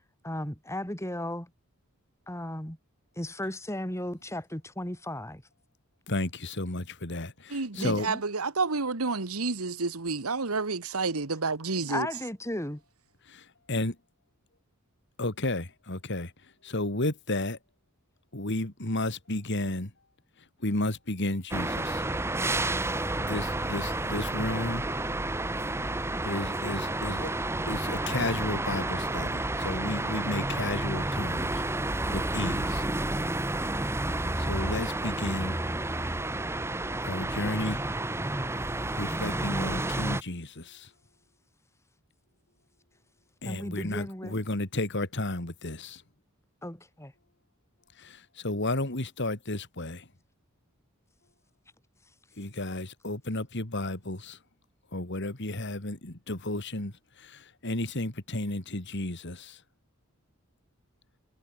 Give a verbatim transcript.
Um, Abigail um, is First Samuel chapter twenty-five. Thank you so much for that. He did so, Abigail. I thought we were doing Jesus this week. I was very excited about Jesus. I did too. And okay, okay. So with that, we must begin. We must begin Jesus. This this this room is is is, is a casual Bible study. So we, we make casual terms with ease. So let's begin our journey reflecting on King Jesus. And, and we we're not with... we're going to take our time with this. Okay. So why don't we start this way? You guys open up your Bibles or whatever you have in devotions, anything pertaining to Jesus.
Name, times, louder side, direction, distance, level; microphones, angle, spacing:
voice 1, 0.2-1.5 2.3-2.8 3.2-5.4 7.7-8.2 11.9-12.8 23.1-23.2 35.0-35.6 43.5-44.3 46.6-47.1, left 1 dB, 15° left, 4.5 m, -35 dB
voice 2, 6.1-8.1 13.7-13.9 15.2-17.6 18.3-19.9 20.6-22.1 23.1-24.9 26.2-27.3 27.7-31.6 32.1-32.8 34.4-35.6 37.0-37.9 39.0-40.9 43.4-46.0 48.0-50.1 52.4-54.4 54.9-59.6, left 2 dB, 55° left, 2.8 m, -33 dB
voice 3, 7.5-12.1, right 4 dB, 90° right, 1.6 m, -30 dB
sound 1, 21.5-40.2, right 2 dB, 10° right, 1.1 m, -30 dB
head